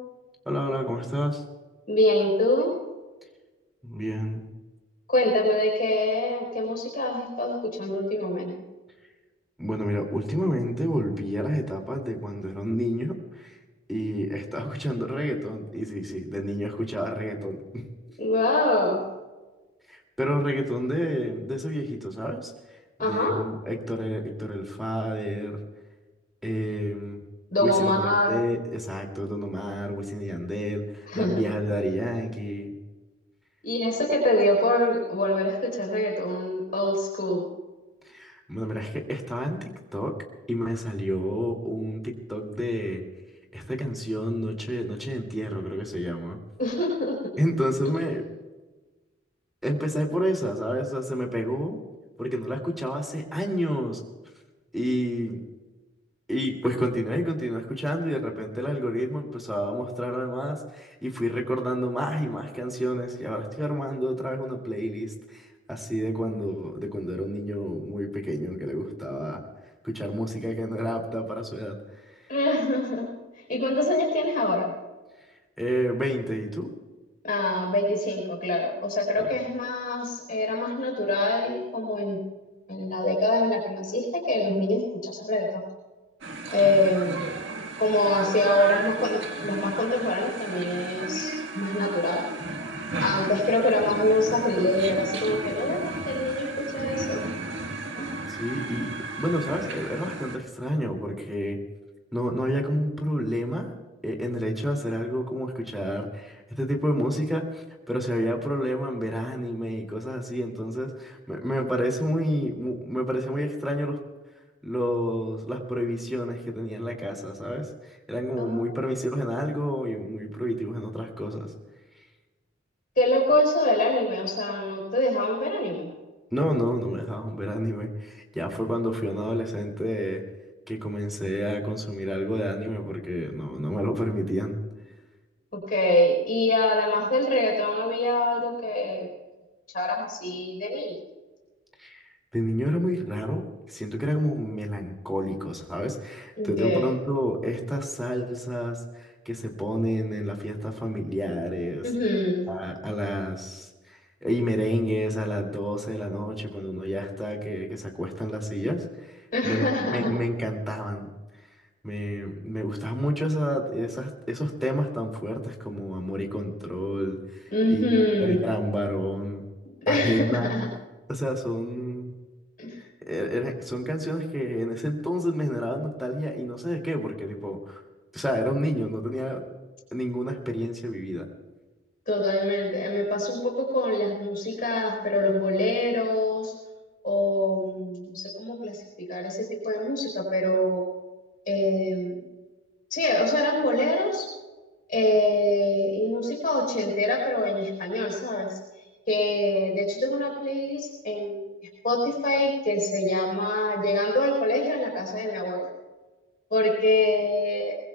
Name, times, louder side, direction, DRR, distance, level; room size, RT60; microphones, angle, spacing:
voice 1, 0.5-1.4 3.8-4.5 9.6-13.6 13.9-17.9 19.9-22.5 23.0-25.6 26.4-27.2 27.6-32.8 38.1-40.2 40.5-43.0 43.5-46.4 47.4-48.3 49.6-51.8 52.2-54.0 54.7-55.4 56.3-69.4 69.8-71.8 75.6-76.7 79.2-79.3 98.3-101.6 102.1-103.8 104.0-114.0 114.6-121.5 126.3-130.2 130.7-134.6 141.8-151.9 152.5-161.1 161.8-167.9 168.2-169.4 169.9-170.5 171.1-172.1 173.1-177.8 178.1-179.4 179.9-181.3, equal, ahead, 2 dB, 2.5 m, -29 dB
voice 2, 1.9-2.7 5.1-8.5 18.2-19.0 23.0-23.4 27.5-28.4 31.1-31.4 33.6-37.5 46.6-47.3 72.3-73.1 73.5-74.7 77.2-82.2 82.7-85.6 86.5-87.2 87.8-92.2 93.0-97.3 98.0-98.1 118.4-118.7 123.0-125.9 135.5-139.1 139.7-141.0 146.4-146.9 151.8-152.5 159.3-160.1 167.5-168.4 169.8-170.7 172.6-172.8 182.1-186.5 187.0-190.8 191.5-192.2 192.9-194.3 194.9-198.6 199.1-201.5 201.8-205.7 206.5-207.8, left 1 dB, 45° left, 0 dB, 4.2 m, -25 dB
sound 1, 86.2-100.4, right 2 dB, 75° right, 1.5 m, -34 dB
23.5 x 21.0 x 2.3 m, 1.2 s
head